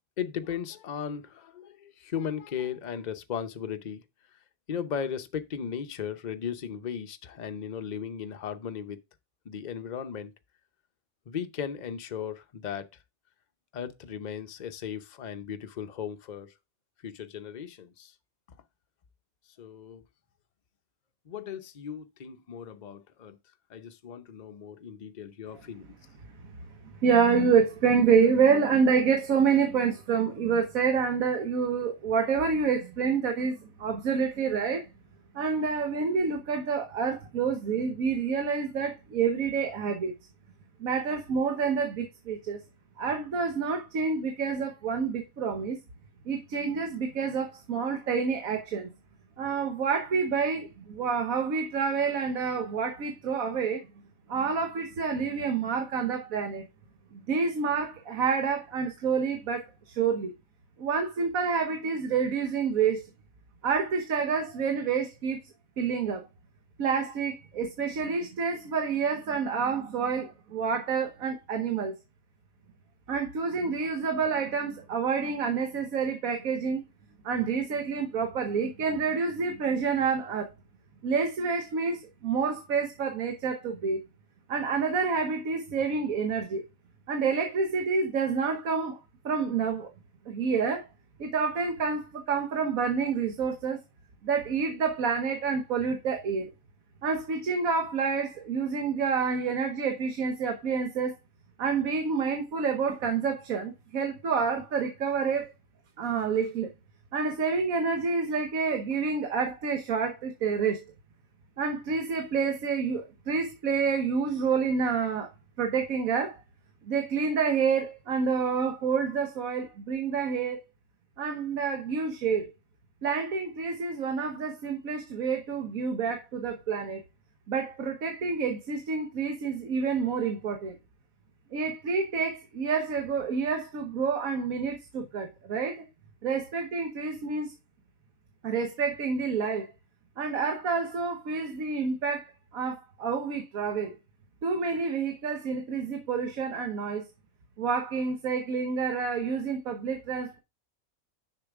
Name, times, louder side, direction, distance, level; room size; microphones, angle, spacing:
voice 1, 0.2-4.0 4.7-9.0 9.4-10.3 11.3-12.9 13.7-16.5 17.0-18.1 19.6-20.0 21.3-23.4 23.7-25.9, left 8 dB, 40° left, 0.7 m, -36 dB
voice 2, 27.0-34.9 35.3-40.1 40.8-42.6 43.0-45.8 46.3-48.9 49.4-53.8 54.3-56.6 57.1-60.3 60.8-63.1 63.6-65.4 65.8-66.2 66.8-71.9 73.1-76.8 77.2-80.5 81.0-84.0 84.5-86.6 87.1-89.0 89.2-89.9 90.3-90.9 91.2-93.8 94.2-96.5 97.0-101.2 101.6-105.5 106.0-106.7 107.1-110.8 111.6-115.3 115.6-116.4 116.9-120.6 121.2-122.5 123.0-127.0 127.5-130.8 131.5-135.8 136.2-137.5 138.4-139.7 140.2-143.9 144.4-147.0 147.6-150.4, right 5 dB, 70° right, 1.4 m, -28 dB
6.8 x 6.6 x 3.5 m
omnidirectional pair, 1.5 m